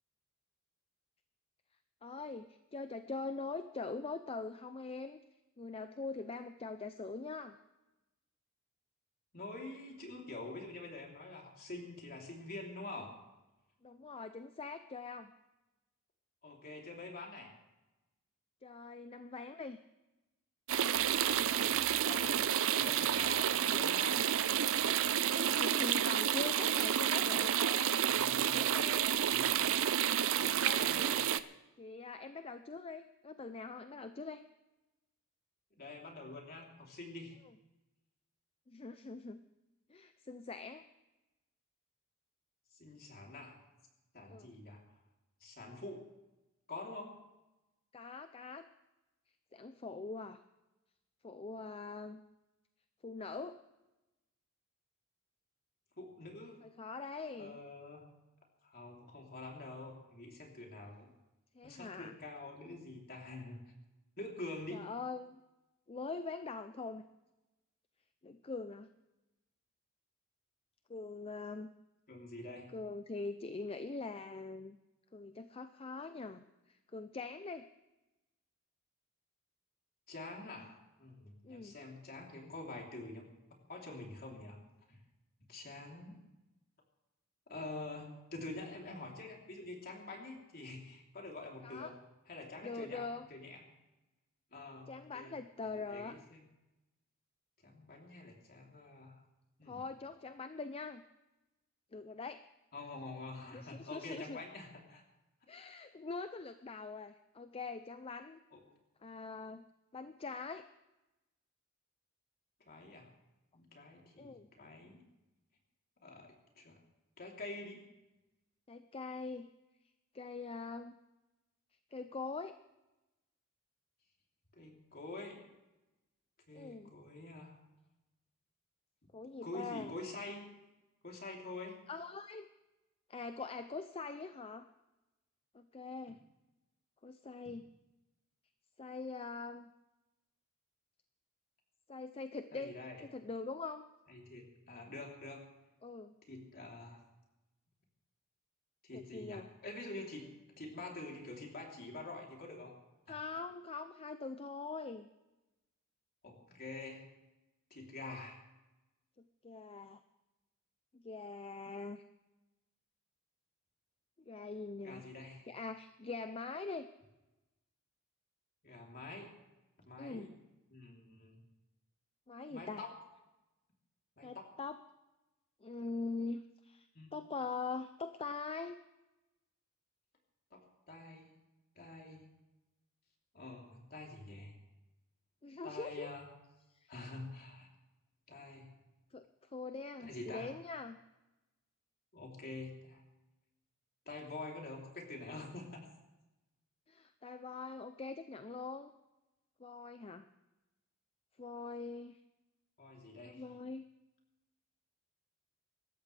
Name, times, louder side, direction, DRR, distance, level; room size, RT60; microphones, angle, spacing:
voice 1, 2.0-5.2 5.6-7.6 13.8-15.3 18.6-19.8 21.0-21.5 25.1-29.2 30.4-31.0 31.8-34.4 38.7-39.4 39.9-40.8 44.3-44.6 47.9-48.7 49.5-50.4 51.2-52.2 53.0-53.6 56.6-57.6 61.5-62.1 64.7-65.4 65.9-67.0 68.2-68.9 70.9-71.7 72.7-74.8 75.1-77.7 81.4-81.8 91.6-91.9 92.6-93.3 94.9-96.2 99.7-101.0 101.9-102.4 103.5-104.4 105.5-108.4 109.0-109.6 109.9-110.7 114.2-114.5 118.7-119.5 120.1-121.0 121.9-122.6 126.5-126.9 129.1-129.9 131.9-132.5 133.1-134.7 135.5-136.2 137.0-137.7 138.8-139.7 141.9-142.7 143.0-143.9 145.8-146.1 148.9-149.5 153.1-155.1 159.2-160.0 160.9-162.0 164.3-165.0 165.5-166.9 170.0-170.3 172.3-172.8 174.2-174.8 175.6-178.8 185.4-186.1 186.7-186.9 189.1-191.0 196.9-198.9 199.6-200.3 201.4-202.2 203.2-203.8, left 4 dB, 25° left, 10 dB, 0.5 m, -43 dB
voice 2, 9.3-13.1 16.4-17.5 21.2-22.5 22.7-24.2 28.1-29.0 29.3-29.7 30.0-31.3 35.8-37.4 42.7-43.6 44.1-44.8 45.4-46.0 46.7-47.2 56.0-56.6 57.4-58.0 58.6-61.1 61.6-63.6 64.2-64.9 72.1-72.7 80.1-83.2 83.7-84.6 84.9-85.0 85.5-86.2 87.5-92.0 92.3-93.6 94.5-95.3 95.7-96.4 97.6-99.2 99.6-99.8 102.7-105.0 108.5-108.6 112.7-113.1 113.5-115.0 116.0-116.7 117.2-117.8 124.5-125.4 126.5-127.6 129.4-130.5 131.0-131.8 142.5-143.0 144.1-145.4 146.3-147.0 148.8-152.7 153.1-153.2 156.2-157.1 157.7-158.4 164.8-165.5 168.6-169.3 169.9-170.4 170.7-171.4 172.5-173.0 174.2-174.5 176.9-177.1 180.5-181.3 181.8-182.2 183.3-184.5 185.6-186.2 186.9-187.7 188.3-188.7 190.0-190.5 192.1-193.0 194.0-195.9 202.8-203.4, left 2 dB, 45° left, 0 dB, 3.3 m, -47 dB
sound 1, 20.7-31.4, right 9 dB, 65° right, 0.6 m, -30 dB
24.5 x 13.0 x 3.3 m, 1.0 s
head